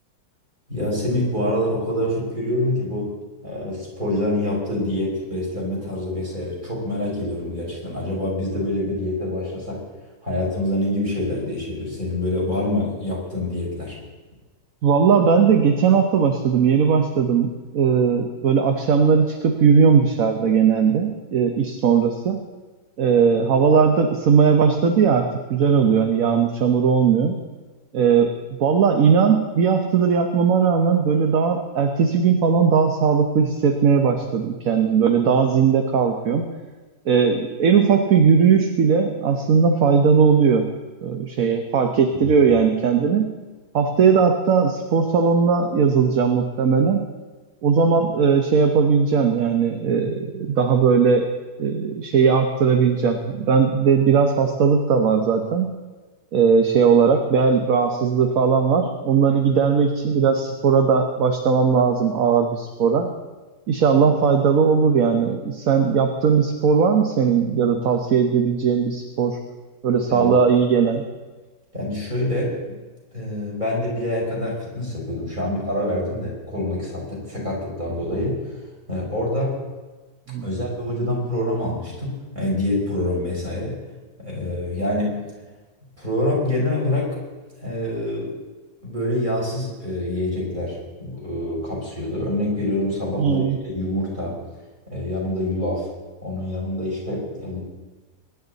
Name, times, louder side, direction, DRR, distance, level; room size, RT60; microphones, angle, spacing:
voice 1, 0.7-9.8 10.2-14.0 42.3-42.4 59.3-59.6 70.1-70.3 71.7-72.6 73.1-78.5 78.9-79.5 80.4-83.8 84.2-85.3 86.0-87.2 87.6-88.4 88.8-94.4 94.9-95.9 96.2-97.6, left 1 dB, 25° right, -4 dB, 5.0 m, -26 dB
voice 2, 14.8-22.4 23.0-27.4 27.9-28.3 28.6-36.5 37.1-40.7 41.0-43.3 43.7-47.0 47.6-51.3 51.6-55.8 56.3-63.1 63.7-69.4 69.8-71.0 80.3-80.5 93.2-93.6, right 6 dB, 55° right, 4 dB, 1.3 m, -18 dB
22.5 x 10.5 x 4.0 m, 1.3 s
omnidirectional pair, 1.9 m